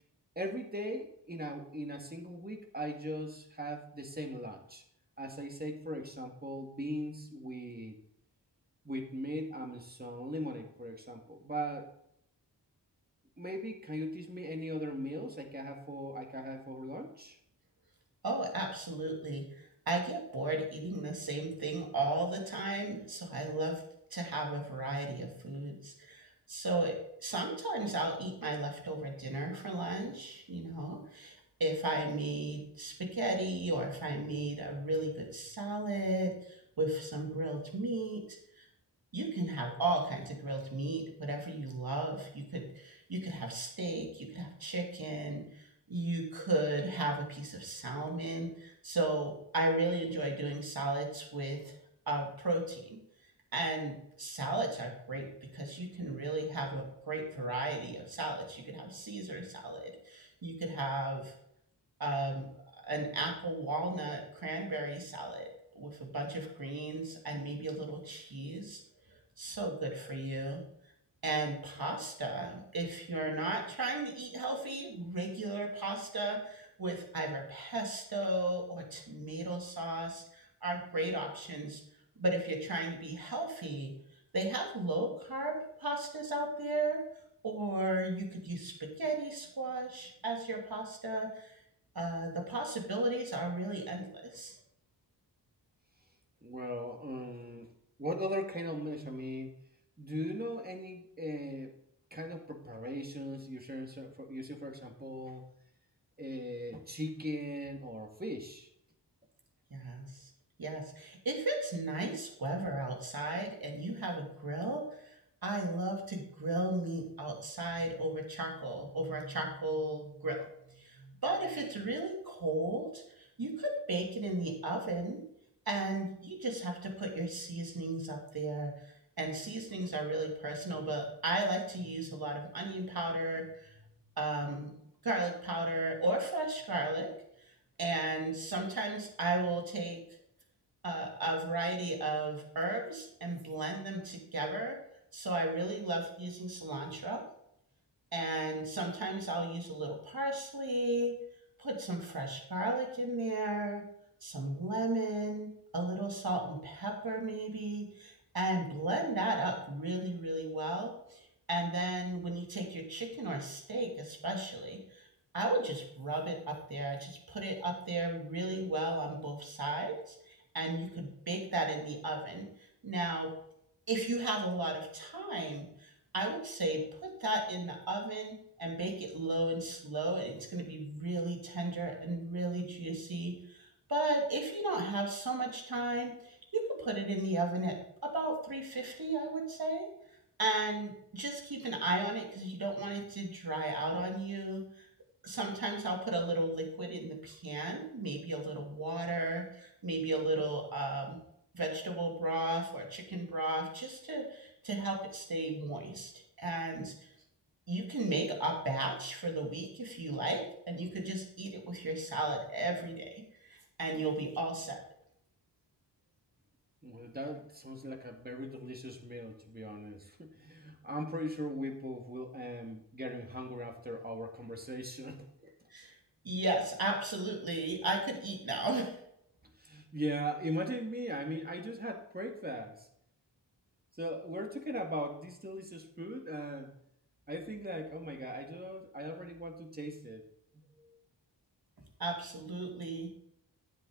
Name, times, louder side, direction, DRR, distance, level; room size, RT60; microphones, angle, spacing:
voice 1, 0.4-4.8 5.2-8.0 8.8-11.9 13.4-17.4 96.4-97.7 98.0-99.5 100.0-101.7 102.1-105.4 106.2-108.7 216.8-225.5 229.6-232.9 233.9-236.7 237.3-240.2 240.5-241.0, equal, 20° right, 4 dB, 2.0 m, -39 dB
voice 2, 18.2-23.8 24.1-38.6 39.1-51.8 52.1-53.0 53.5-55.3 55.5-61.3 62.0-62.5 62.8-68.8 69.4-70.6 71.2-81.8 82.2-83.9 84.3-87.0 87.4-91.5 91.9-94.6 109.7-110.3 110.6-114.9 115.4-125.2 125.7-128.7 129.2-133.7 134.2-134.7 135.0-137.1 137.8-140.2 140.8-144.8 145.1-147.2 148.1-151.2 151.6-153.8 154.2-165.1 165.3-172.5 172.8-173.3 173.9-187.8 188.0-189.9 190.4-194.9 195.2-201.2 201.5-206.1 206.4-206.9 207.7-214.8 225.7-225.9 226.2-229.0 242.0-243.1, right 2 dB, 55° right, 2 dB, 3.0 m, -35 dB
9.8 x 8.1 x 3.9 m, 0.71 s
wide cardioid pair, 85°, 43 cm